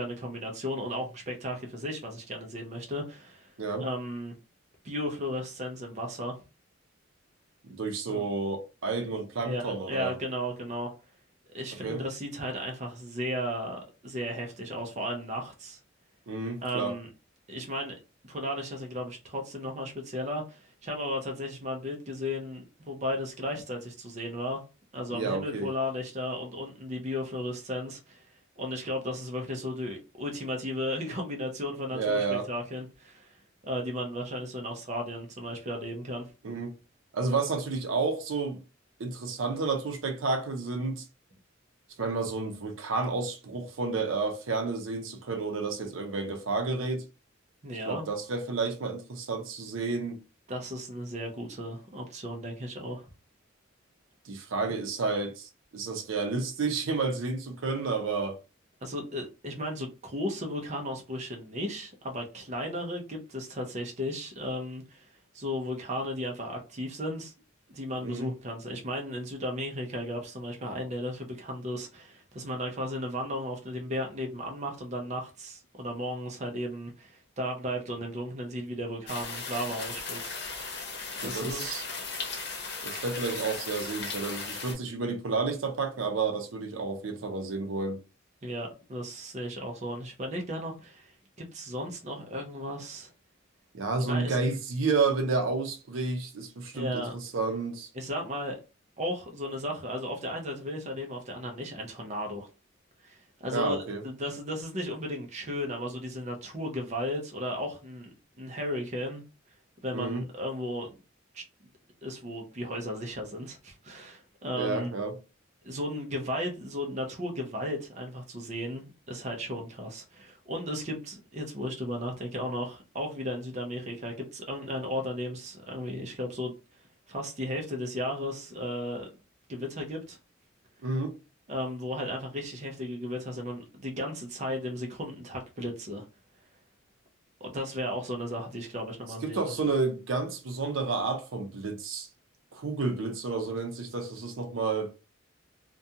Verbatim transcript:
eine Kombination und auch ein Spektakel für sich, was ich gerne sehen möchte. Ja. Ähm, Biofluoreszenz im Wasser. Durch so Algen und Plankton, ja, oder? Ja, genau, genau. Ich okay. finde, das sieht halt einfach sehr, sehr heftig aus, vor allem nachts. Mhm, ähm, ich meine, Polarlichter sind, glaube ich, trotzdem nochmal spezieller. Ich habe aber tatsächlich mal ein Bild gesehen, wo beides gleichzeitig zu sehen war. Also am ja, Himmel okay. Polarlichter und unten die Biofluoreszenz. Und ich glaube, das ist wirklich so die ultimative Kombination von Naturspektakeln, ja, ja. äh, die man wahrscheinlich so in Australien zum Beispiel erleben kann. Mhm. Also was natürlich auch so interessante Naturspektakel sind, ich meine mal so einen Vulkanausbruch von der äh, Ferne sehen zu können, ohne dass jetzt irgendwer in Gefahr gerät. Ja. Ich glaube, das wäre vielleicht mal interessant zu sehen. Das ist eine sehr gute Option, denke ich auch. Die Frage ist halt, ist das realistisch, jemals sehen zu können, aber... Also, ich meine, so große Vulkanausbrüche nicht, aber kleinere gibt es tatsächlich, ähm, so Vulkane, die einfach aktiv sind, die man mhm. besuchen kann. Ich meine, in Südamerika gab es zum Beispiel einen, der dafür bekannt ist, dass man da quasi eine Wanderung auf dem Berg nebenan macht und dann nachts oder morgens halt eben da bleibt und im Dunkeln sieht, wie der Vulkan Lava ausspricht. Das, das ist... Das wäre vielleicht auch sehr sehenswert. Ich würde es nicht über die Polarlichter packen, aber das würde ich auch auf jeden Fall mal sehen wollen. Ja, das sehe ich auch so. Und ich überlege da noch, gibt es sonst noch irgendwas? Ja, so ein Geysir, wenn der ausbricht, ist bestimmt ja. interessant. Ich sag mal, auch so eine Sache, also auf der einen Seite will ich es erleben, auf der anderen nicht, ein Tornado. Also ja, okay. das, das ist nicht unbedingt schön, aber so diese Naturgewalt oder auch ein, ein Hurricane, wenn man mhm. irgendwo ist, wo die Häuser sicher sind. ähm, ja, ja. So ein Gewalt, so Naturgewalt einfach zu sehen, ist halt schon krass. Und es gibt, jetzt wo ich drüber nachdenke, auch noch, auch wieder in Südamerika, gibt es irgendeinen Ort, an dem es irgendwie, ich glaube so fast die Hälfte des Jahres äh, Gewitter gibt. Mhm. Ähm, wo halt einfach richtig heftige Gewitter sind und die ganze Zeit im Sekundentakt Blitze. Und das wäre auch so eine Sache, die ich glaube ich nochmal... Es gibt auch so eine ganz besondere Art von Blitz. Kugelblitz oder so nennt sich das. Das ist nochmal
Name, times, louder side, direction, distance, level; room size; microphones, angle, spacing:
voice 1, 0.0-3.5 3.8-4.3 4.8-6.4 8.1-8.2 9.4-10.9 11.5-15.8 16.6-17.1 17.5-17.9 18.2-24.6 24.9-28.3 28.6-33.3 33.6-36.3 47.6-48.0 50.5-53.0 58.8-67.3 67.7-80.8 81.2-81.8 88.4-91.1 91.5-93.1 94.1-94.4 96.7-97.2 98.0-98.6 99.0-102.5 103.0-108.1 108.4-109.2 109.8-110.9 111.3-111.4 112.0-114.9 115.6-126.5 127.1-129.1 129.5-130.2 131.5-136.1 137.4-139.5, equal, 35° right, 0.6 m, -35 dB
voice 2, 7.7-10.1 11.8-12.0 16.3-16.9 25.1-25.7 31.9-32.5 36.4-36.7 37.1-38.6 39.0-41.0 42.0-47.0 47.9-50.2 54.2-58.4 68.0-68.3 81.2-81.8 82.8-88.0 93.7-97.9 103.5-104.0 109.9-110.2 114.5-115.2 130.8-131.1 139.2-142.1 142.5-144.9, right 4 dB, 85° right, 0.6 m, -31 dB
sound 1, 79.1-84.7, left 4 dB, 55° left, 0.8 m, -37 dB
2.5 x 2.2 x 2.7 m
head